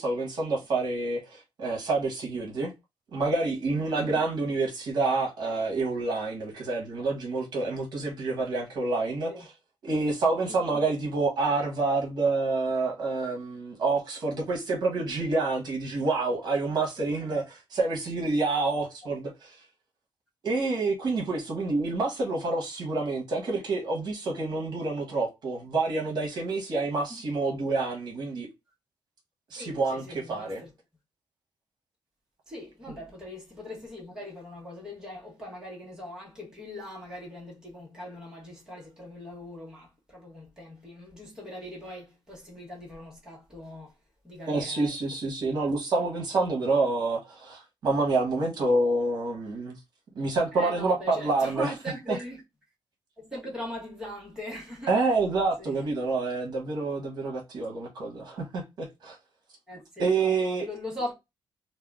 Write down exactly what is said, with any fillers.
stavo pensando a fare eh, cyber security, magari in una grande università eh, e online, perché sai, al giorno d'oggi molto- è molto semplice farli anche online. E stavo pensando magari tipo Harvard, eh, ehm, Oxford, queste proprio giganti che dici wow, hai un master in cyber security a Oxford. E quindi questo, quindi il master lo farò sicuramente, anche perché ho visto che non durano troppo, variano dai sei mesi ai massimo due anni, quindi si Sì, può sì, sì, anche il master. fare. Sì, vabbè, potresti, potresti sì, magari fare una cosa del genere, o poi magari, che ne so, anche più in là, magari prenderti con calma una magistrale se trovi un lavoro, ma proprio con tempi, giusto per avere poi possibilità di fare uno scatto di Eh carriera, sì, sì, ecco. sì, sì, no, lo stavo pensando, però, mamma mia, al momento mm, mi sento Eh male no, solo a vabbè, certo, è parlarne. sempre, è sempre traumatizzante. Eh, esatto, Sì. capito, no, è davvero, davvero cattiva come cosa. Eh sì, no, lo, E lo so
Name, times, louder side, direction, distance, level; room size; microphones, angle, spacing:
voice 1, 0.0-2.7 3.1-9.5 9.8-19.6 20.4-28.5 29.5-30.6 32.9-33.0 44.4-49.8 50.1-52.2 54.9-59.2 60.0-60.7, right 3 dB, 55° right, 1.1 m, -28 dB
voice 2, 32.5-33.4 33.6-36.2 36.6-37.5 37.8-39.7 41.2-42.0 42.5-43.8 44.4-44.5 51.6-51.7 52.1-52.2 53.3-54.6 59.7-59.8 61.0-61.1, left 1 dB, 5° right, 1.0 m, -39 dB
2.7 x 2.2 x 3.5 m
wide cardioid pair, 180°, 9 cm